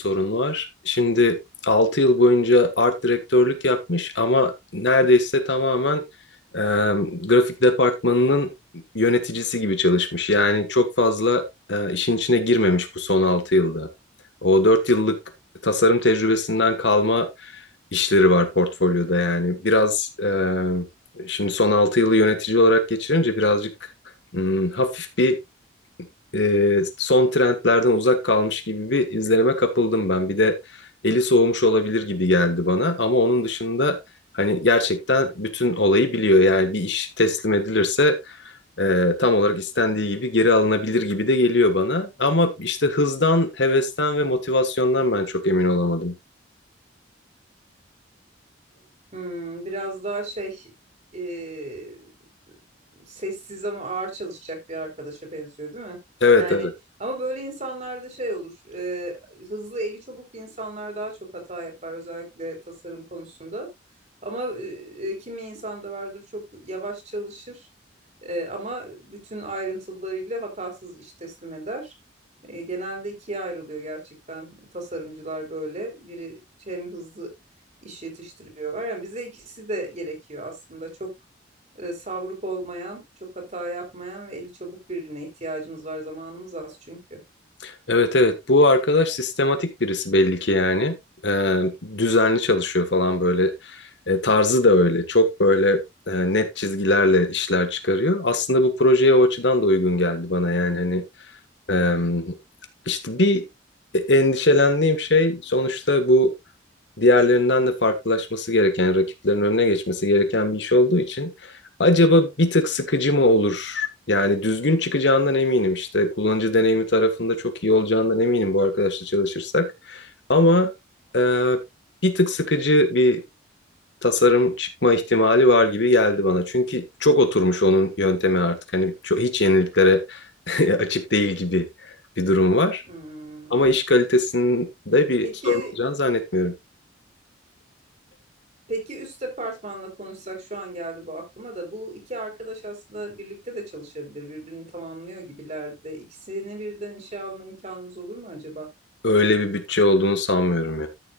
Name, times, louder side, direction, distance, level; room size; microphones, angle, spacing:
voice 1, 0.0-1.4 1.6-6.0 6.5-8.5 8.9-11.4 11.7-13.9 14.4-15.2 15.6-17.5 17.9-20.9 21.1-23.7 24.3-25.4 26.3-30.5 31.0-34.0 34.3-38.3 38.8-46.2 56.2-56.7 87.6-91.0 91.2-95.8 96.1-101.0 101.7-102.3 102.9-103.5 103.9-106.3 107.0-111.5 111.8-120.7 121.1-121.6 122.0-123.2 124.0-130.2 130.5-131.7 132.2-132.8 133.5-136.5 149.0-150.9, left 2 dB, 70° left, 1.5 m, -20 dB
voice 2, 49.1-50.7 51.1-52.1 53.0-56.0 56.4-56.7 57.0-63.7 64.2-67.7 68.2-71.9 72.4-74.0 74.3-76.4 76.7-77.3 77.8-81.1 81.7-83.0 83.4-87.2 132.9-133.5 135.2-135.7 138.7-148.7, right 1 dB, 40° right, 3.7 m, -34 dB
13.0 x 7.3 x 2.4 m
head